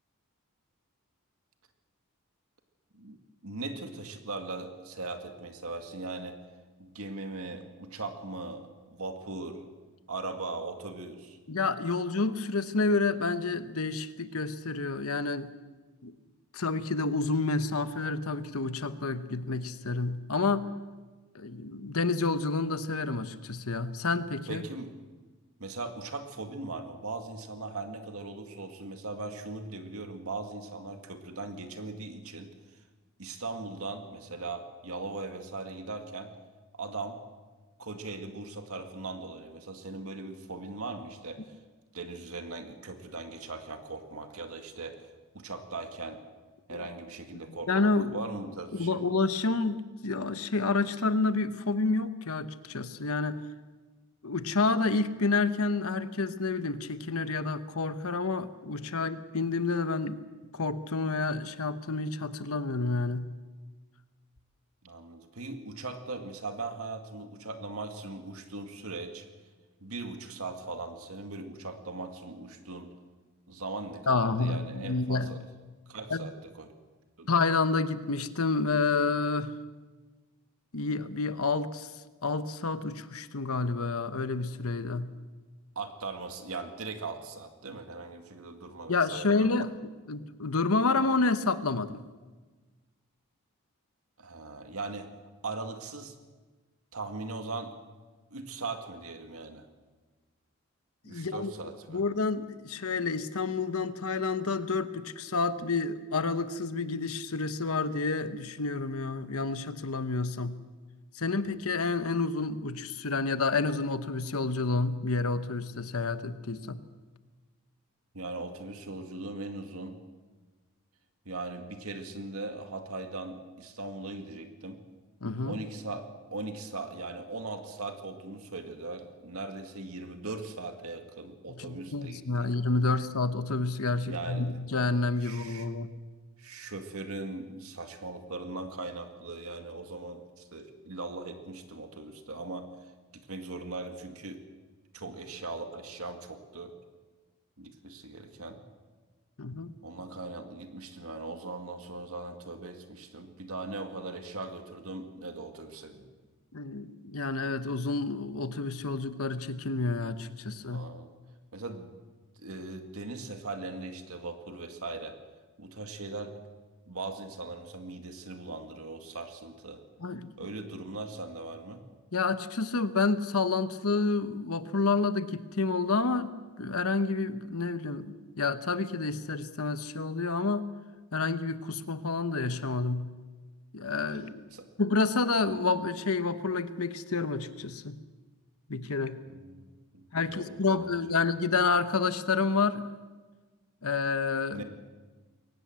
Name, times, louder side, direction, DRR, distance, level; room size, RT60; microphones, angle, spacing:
voice 1, 2.9-6.4 6.8-9.6 10.1-11.4 24.5-24.9 25.6-32.5 33.2-36.3 36.7-37.2 37.8-41.6 41.9-45.0 45.3-46.2 46.7-49.0 64.8-69.3 69.8-72.9 73.5-75.4 75.9-76.7 77.2-77.3 85.8-89.5 94.2-95.1 95.4-96.2 96.9-97.7 98.3-99.7 101.1-102.0 118.1-120.0 121.3-124.8 125.4-132.5 134.0-134.6 135.2-135.7 136.4-142.7 143.1-144.4 144.9-146.7 147.6-148.6 149.8-156.1 160.7-161.1 161.5-161.9 162.4-165.2 165.6-166.3 166.9-169.8 170.4-171.8 184.5-184.7 189.3-189.7 189.9-190.9 194.5-194.6, right 3 dB, 80° right, 6 dB, 2.1 m, -39 dB
voice 2, 11.5-15.5 16.0-16.1 16.5-20.7 21.3-24.6 46.7-46.8 47.7-48.2 48.7-53.4 54.2-60.2 60.5-63.3 74.1-75.3 76.1-76.3 77.3-79.5 80.7-81.9 82.2-85.1 88.9-89.7 90.1-92.0 101.0-101.5 101.9-110.6 111.1-116.8 125.2-125.6 131.5-135.9 149.4-149.7 156.5-160.9 170.0-170.5 172.1-180.6 181.1-183.1 183.7-184.5 184.8-188.0 188.7-189.2 190.1-192.9 193.8-194.6, left 3 dB, 80° left, 12 dB, 1.1 m, -29 dB
22.5 x 19.0 x 7.7 m, 1.3 s
head